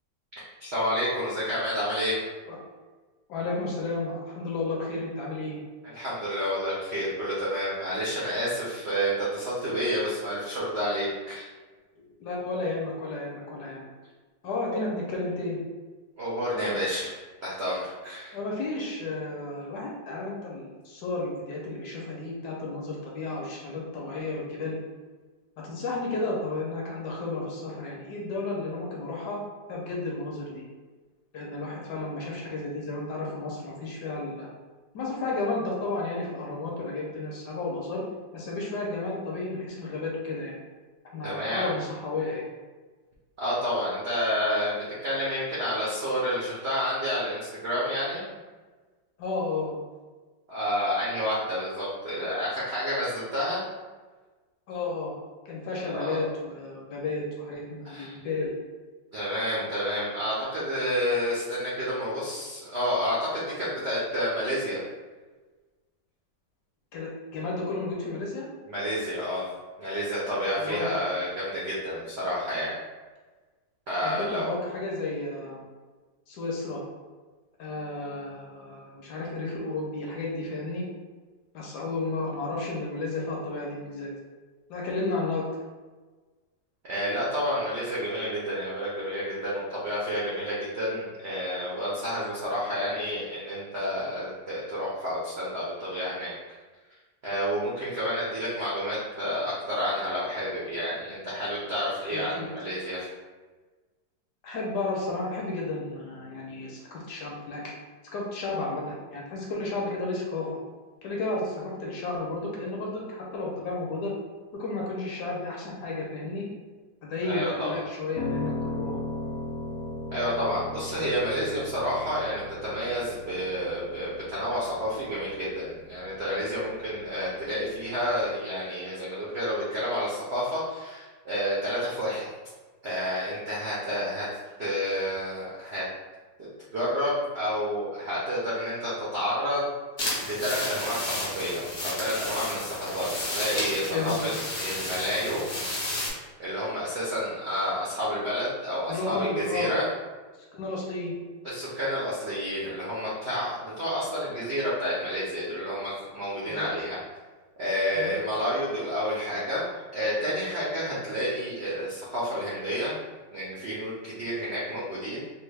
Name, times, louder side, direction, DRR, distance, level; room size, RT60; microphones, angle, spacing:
voice 1, 0.6-2.2 5.8-11.5 14.7-14.8 16.2-17.2 17.4-18.3 41.2-41.7 43.4-48.2 50.5-53.6 55.8-56.2 57.8-58.2 59.1-64.8 68.7-69.5 69.8-72.7 73.9-74.6 86.9-96.6 97.2-103.1 117.2-117.8 120.1-132.3 132.8-134.3 134.6-135.8 136.4-139.7 140.3-144.3 144.6-145.4 146.4-149.9 151.4-157.0 157.6-163.0 163.3-165.2, equal, 85° right, -7 dB, 0.5 m, -30 dB
voice 2, 3.3-5.6 11.9-13.9 14.4-15.6 16.5-16.8 18.3-24.8 25.6-29.4 29.7-30.6 31.3-34.5 34.9-38.0 38.3-40.6 41.0-42.5 49.2-49.8 54.7-55.1 55.4-58.5 66.9-68.5 70.6-70.9 74.0-75.7 76.3-76.8 77.6-80.8 81.5-84.1 84.7-85.5 102.1-102.5 104.4-107.7 108.1-110.5 111.0-114.1 114.6-116.5 117.0-118.9 143.9-144.3 148.9-149.8 150.5-151.1 156.5-156.7 157.9-158.2, left 3 dB, 70° left, -3 dB, 1.2 m, -32 dB
Piano, 118.1-128.3, left 2 dB, 90° left, 0.7 m, -38 dB
sound 1, 140.0-146.1, left 1 dB, 45° left, 0.8 m, -32 dB
3.3 x 2.2 x 3.3 m, 1.3 s
omnidirectional pair, 2.1 m